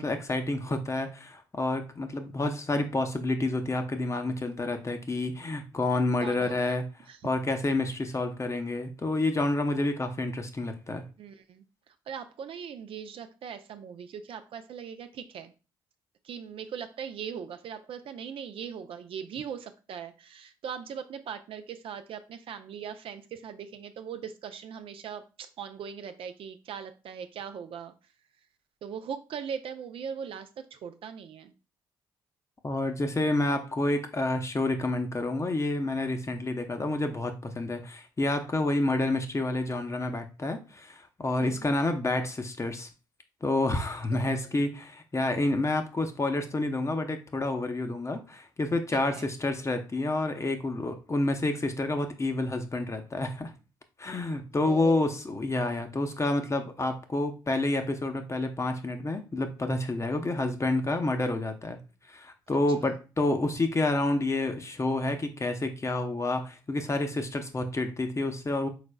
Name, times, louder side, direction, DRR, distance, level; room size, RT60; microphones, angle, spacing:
voice 1, 0.0-6.9 7.2-11.0 32.6-42.9 43.4-53.5 54.0-61.8 62.1-68.7, left 2 dB, 30° left, 7 dB, 0.8 m, -29 dB
voice 2, 6.2-6.8 7.1-7.3 11.2-15.5 16.2-27.9 28.8-31.5 41.4-41.8 44.1-44.6 48.9-49.3 54.7-55.1, right 7 dB, 60° right, 8 dB, 0.5 m, -40 dB
4.9 x 4.0 x 2.2 m, 0.32 s
hypercardioid pair, 50°, 10 cm